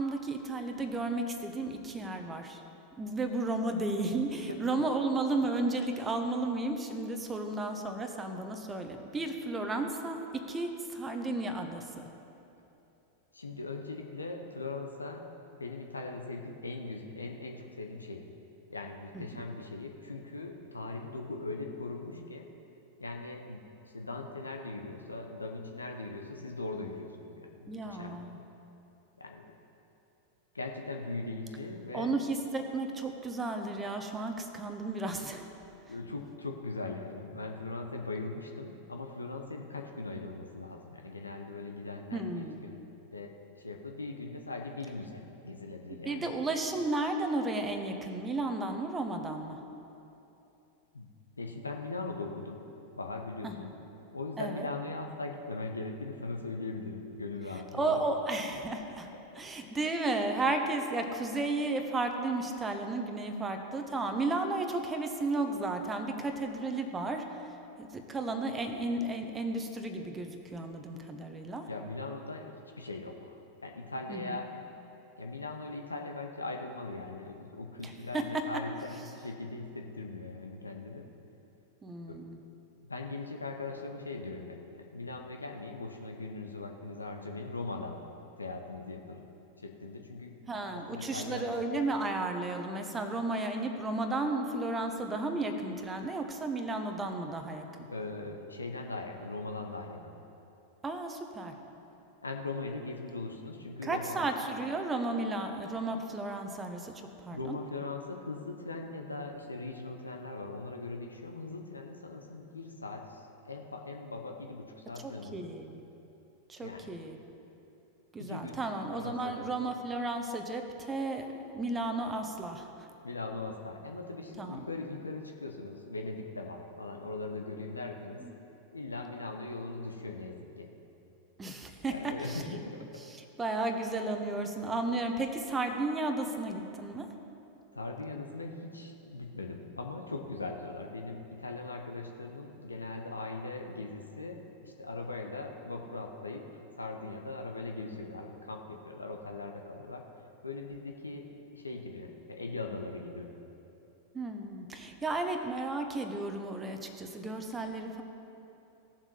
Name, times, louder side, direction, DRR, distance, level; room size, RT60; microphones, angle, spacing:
voice 1, 0.0-2.6 3.0-12.1 19.1-19.4 27.7-28.4 31.9-35.5 42.1-42.6 46.0-49.6 53.4-53.7 54.4-54.7 57.7-59.1 59.3-67.3 67.8-71.7 74.1-74.4 77.8-78.5 81.8-82.4 90.5-97.9 100.8-101.6 103.8-107.6 115.0-115.8 116.5-117.2 118.1-122.9 124.4-124.7 128.2-128.3 131.4-132.4 133.4-137.1 154.1-158.0, right 2 dB, 15° right, 5 dB, 1.0 m, -33 dB
voice 2, 13.3-15.3 15.6-18.3 18.7-22.5 23.0-28.2 29.2-29.5 30.5-32.1 35.9-42.8 43.1-46.4 50.9-51.1 51.4-52.6 53.0-53.7 54.1-58.0 71.7-74.6 75.2-81.1 82.1-82.2 82.8-88.0 88.4-89.2 89.6-90.4 90.7-91.4 97.9-100.1 102.2-104.3 107.3-115.5 116.6-116.9 118.2-118.6 118.9-119.5 123.0-128.2 128.7-130.7 131.9-132.9 137.7-150.0 150.4-151.3 151.5-153.3, left 3 dB, 80° left, 3 dB, 0.8 m, -40 dB
16.0 x 7.3 x 5.5 m, 2.9 s
figure-of-eight pair, 90°, 0 cm